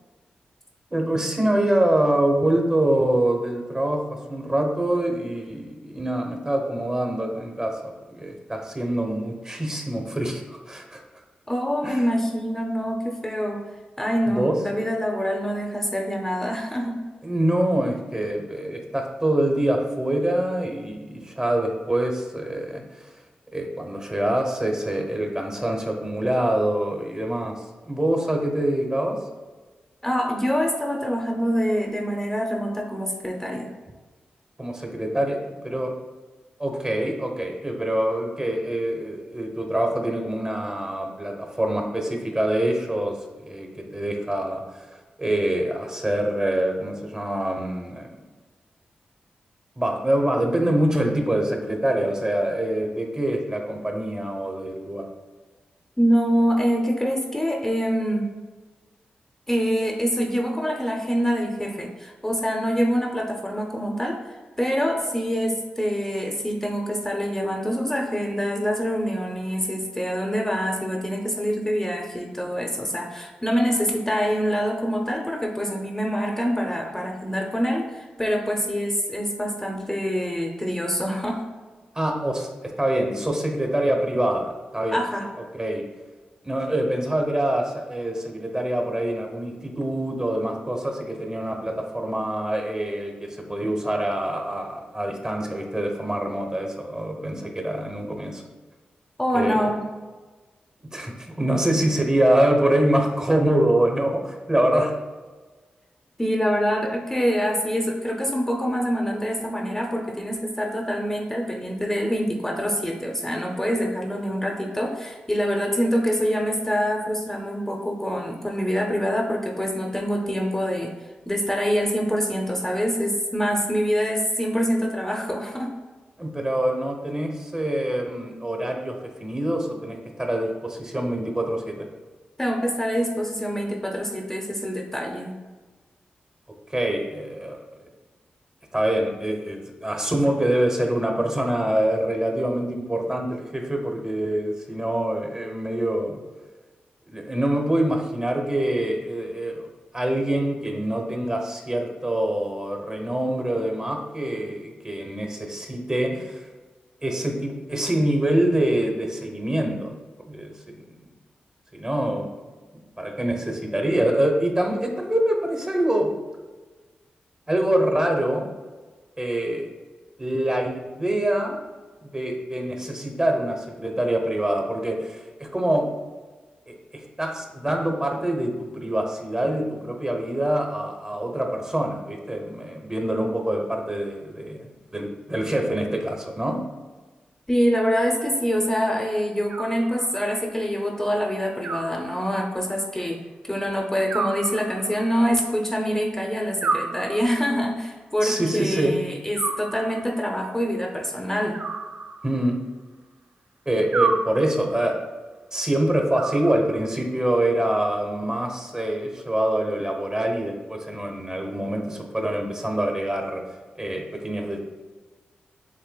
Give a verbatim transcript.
Eh, Recién había vuelto del trabajo hace un rato y, y nada, me estaba acomodando acá en casa porque está haciendo muchísimo frío. Oh, me imagino, no, qué feo. Ay, no, la ¿Vos? vida laboral no deja hacer ya nada. No, es que eh, estás todo el día afuera y ya después, eh, eh, cuando llegás, es eh, el cansancio acumulado y demás. ¿Vos a qué te dedicabas? Ah, yo estaba trabajando de, de manera remota como secretaria. Como secretaria, pero, ok, ok, eh, pero ¿qué? Eh, eh, ¿tu trabajo tiene como una plataforma específica de ellos eh, que te deja eh, hacer, eh, ¿cómo se llama? Mm, Va, va, depende mucho del tipo de secretaria, o sea, eh, de qué es la compañía o del lugar. No, eh, ¿qué crees que em, eh, eso llevo como la que la agenda del jefe? O sea, no llevo una plataforma como tal, pero sí, este, sí tengo que estarle llevando sus agendas, las reuniones, este, a dónde va, si va, tiene que salir de viaje y todo eso. O sea, no me necesita ahí un lado como tal, porque pues a mí me marcan para, para agendar con él, pero pues sí es, es bastante tedioso. Ah, os- está bien, sos secretaria privada, está bien, Ajá. ok. No, eh, pensaba que eras eh, secretaria por ahí en algún instituto o demás cosas y que tenía una plataforma eh, que se podía usar a, a- a distancia, ¿viste? De forma remota, eso pensé que era en un comienzo. Oh, Eh, no. no sé si sería por ahí más cómodo o no, la verdad. Sí, la verdad que así es, creo que es un poco más demandante de esta manera porque tienes que estar totalmente al pendiente del veinticuatro siete, o sea, no puedes dejarlo ni un ratito y la verdad siento que eso ya me está frustrando un poco con, con mi vida privada porque pues no tengo tiempo de, de estar ahí al cien por ciento, ¿sabes? Es más, mi vida es cien por ciento trabajo. Pero ¿no tenés eh, horarios definidos o tenés que estar a disposición veinticuatro siete? Tengo que estar a disposición veinticuatro siete, ese es el detalle. Ok, eh, está bien. Eh, eh, asumo que debe ser una persona relativamente importante el jefe porque si no, eh, medio... eh, No me puedo imaginar que eh, eh, alguien que no tenga cierto renombre o demás que, que necesite ese, ti- ese nivel de, de seguimiento. Porque si, si no, ¿para qué necesitaría? Eh, Y tam- eh, también me parece algo algo raro, eh, la idea de, de necesitar una secretaria privada, porque es como eh, estás dando parte de tu privacidad y de tu propia vida a, a otra persona, ¿viste? Me- Viéndolo un poco de parte de- de- del, del jefe en este caso, ¿no? Sí, la verdad es que sí, o sea, eh, yo con él pues ahora sí que le llevo toda la vida privada, ¿no? A cosas que, que uno no puede, como dice la canción, no escucha, mira y calla a la secretaria, Sí, sí, sí. porque es totalmente trabajo y vida personal. Mm. Eh, eh, por eso, eh, siempre fue así, o al principio era más eh, llevado a lo laboral y después en, en algún momento se fueron empezando a agregar eh, pequeños de-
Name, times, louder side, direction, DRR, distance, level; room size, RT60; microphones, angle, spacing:
voice 1, 0.9-11.0 11.8-12.1 14.3-14.6 17.2-23.1 23.5-27.5 27.9-29.2 34.6-35.9 36.6-44.6 45.2-48.1 49.8-55.1 81.9-85.0 85.5-85.8 86.4-98.4 99.3-99.6 100.9-105.0 126.2-131.9 136.7-137.6 138.7-146.2 147.1-149.7 149.9-156.4 157.0-159.9 160.3-160.5 161.8-162.3 163.0-166.1 167.5-168.4 169.2-169.7 170.2-171.6 172.0-175.8 176.9-184.6 184.9-186.6 198.2-199.0 202.2-202.6 203.7-204.9 205.5-213.4 213.8-214.6, right 1 dB, 20° right, 2 dB, 0.8 m, -25 dB
voice 2, 11.5-13.6 14.0-17.0 30.0-33.7 56.0-58.3 59.5-64.2 64.6-81.4 84.9-85.2 99.2-99.8 106.2-120.9 121.3-125.7 132.4-135.4 187.5-193.2 193.4-201.6, equal, 10° left, 1 dB, 0.6 m, -25 dB
Animal, 189.5-190.4 191.6-192.6 194.1-195.2 196.6-197.6 199.3-200.3 201.5-202.6 203.9-204.8 206.2-207.1, right 4 dB, 70° right, 0.3 m, -31 dB
7.5 x 3.2 x 2.2 m, 1.3 s
cardioid pair, 70°, 3 cm